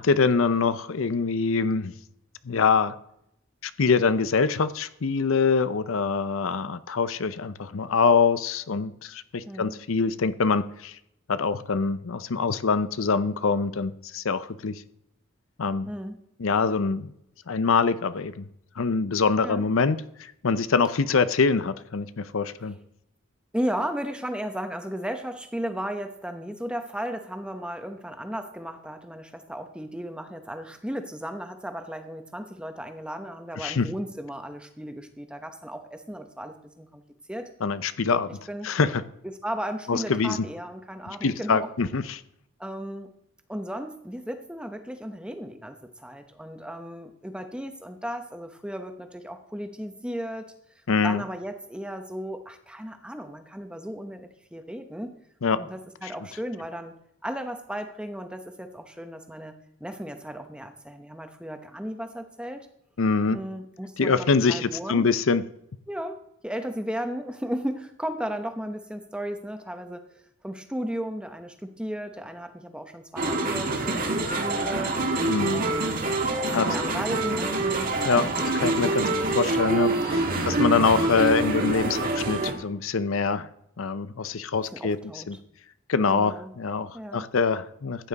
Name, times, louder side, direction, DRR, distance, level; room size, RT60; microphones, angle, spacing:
voice 1, 0.0-1.9 2.4-2.9 3.6-11.0 11.3-14.8 15.6-15.9 16.4-17.1 17.5-18.5 18.8-22.8 33.6-33.9 37.6-38.3 38.6-39.0 39.9-40.4 41.2-42.2 50.9-51.2 55.4-55.6 56.0-56.1 63.0-63.4 64.0-65.4 75.3-75.6 76.5-76.8 78.0-78.3 78.5-79.1 79.3-83.5 83.8-85.4 85.9-88.1, left 4 dB, 75° left, 14 dB, 0.6 m, -24 dB
voice 2, 9.4-9.8 15.9-16.2 19.4-19.6 23.5-37.0 37.3-37.5 38.3-38.7 39.2-41.7 42.6-43.1 43.5-50.5 51.0-55.1 55.6-57.0 57.2-62.7 63.3-65.1 65.9-70.0 70.4-75.0 75.5-77.9 79.0-79.3 80.3-80.5 84.7-85.3 86.1-86.5 86.9-87.3, equal, 5° right, 7 dB, 0.9 m, -35 dB
sound 1, 73.2-82.5, right 2 dB, 40° right, 1.7 m, -26 dB
14.5 x 9.7 x 4.0 m, 0.76 s
head